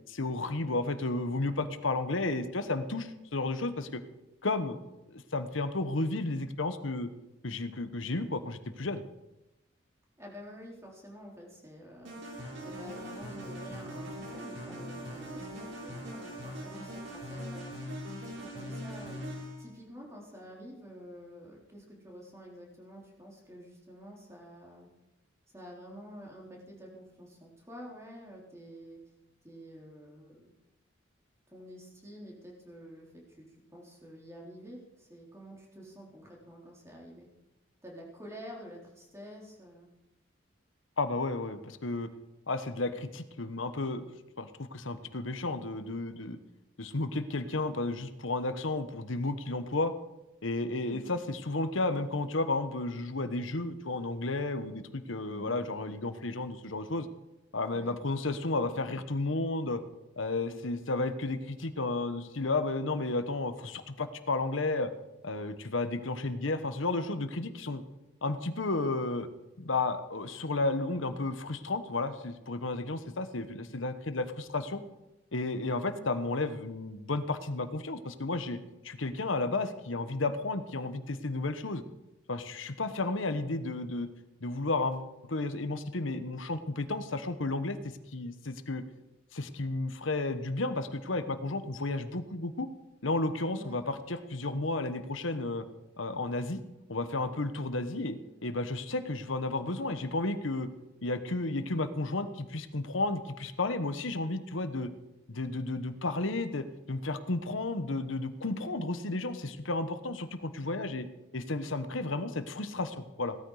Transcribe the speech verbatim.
C'est horrible, en fait, heu, vaut mieux pas que tu parles anglais et tu vois, ça me touche, ce genre de choses parce que comme ça me fait un peu revivre les expériences que que j'ai que que j'ai eues, quoi, quand j'étais plus jeune. Ah bah, oui, oui, forcément, en fait, c'est, heu, c'est dans le moment donné un une forme de traumatisme, donc forcément ça te rappelle, heu, des trucs comme ça, heu. Typiquement, quand ça arrive, heu, qu'est-ce que tu ressens exactement? Tu penses que justement ça ça a vraiment, heu, impacté ta confiance en toi, ouais, heu, tes tes, heu, ton estime et peut-être, heu, le fait que tu tu penses, heu, y arriver? C'est comment tu te sens concrètement quand c'est arrivé? Tu as de la colère, de la tristesse, heu? Ah bah, ouais, ouais, parce que, ah, c'est de la critique, heu, mais un peu, enfin, je trouve que c'est un petit peu méchant de de de de se moquer de quelqu'un, pas juste pour un accent ou pour des mots qu'il emploie et et et ça, c'est souvent le cas, même quand, tu vois, par exemple, je joue à des jeux, tu vois, en anglais ou des trucs, heu, voilà, genre League of Legends ou ce genre de choses. Ah, ma ma Ouais. prononciation, elle va faire rire tout le monde, heu, c'est ça va être que des critiques, hein, du style: «Ah bah, non, mais attends, faut surtout pas que tu parles anglais, heu, tu vas déclencher une guerre». Enfin, ce genre de choses, de critiques qui sont un petit peu, heu, bah, heu, sur la longue, un peu frustrantes, voilà, c'est pour répondre à ta question, c'est ça, c'est c'est de la créer de la frustration et et en fait, ça m'enlève une bonne partie de ma confiance parce que moi, j'ai je suis quelqu'un à la base qui a envie d'apprendre, qui a envie de tester de nouvelles choses. Enfin, je je suis pas fermé à l'idée de de de vouloir un peu é émanciper mes mon champ de compétences, sachant que l'anglais, c'est ce qui c'est ce que c'est ce qui me ferait du bien parce que, tu vois, avec ma conjointe, on voyage beaucoup, beaucoup. Là, en l'occurrence, on va Mmh. partir plusieurs mois l'année prochaine, heu, heu, en Asie. On va faire un peu le tour d'Asie et et bah, je sais que je vais en avoir besoin et j'ai pas envie qu'il y a que il y ait que ma conjointe qui puisse comprendre, qui puisse parler. Moi aussi, j'ai envie, tu vois, de de de de de parler, de de me faire comprendre, de de de comprendre aussi les gens. C'est super important, surtout quand tu voyages et et ça ça me crée vraiment cette frustration. Voilà.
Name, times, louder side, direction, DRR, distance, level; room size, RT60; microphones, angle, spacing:
voice 1, 0.1-4.0 4.4-4.8 5.1-7.1 7.4-9.0 41.0-42.1 42.5-44.0 44.4-46.4 46.8-49.9 50.4-57.1 57.5-59.8 60.2-64.9 65.2-67.8 68.2-69.3 69.6-74.8 75.3-78.6 78.8-81.8 82.3-84.1 84.4-87.8 88.1-88.8 89.3-92.7 93.0-95.6 96.0-96.6 96.9-100.7 101.0-104.9 105.3-111.1 111.3-113.4, left 2 dB, 85° left, 10 dB, 1.2 m, -32 dB
voice 2, 10.2-24.9 25.5-29.0 29.4-30.5 31.5-37.3 37.8-39.9 50.8-51.1 55.3-55.5 57.7-58.0 75.8-76.1 93.5-93.9, equal, 15° right, -2 dB, 3.8 m, -49 dB
sound 1, 12.0-19.7, equal, 75° right, 5.8 m, -41 dB
17.5 x 13.0 x 4.9 m, 0.96 s
head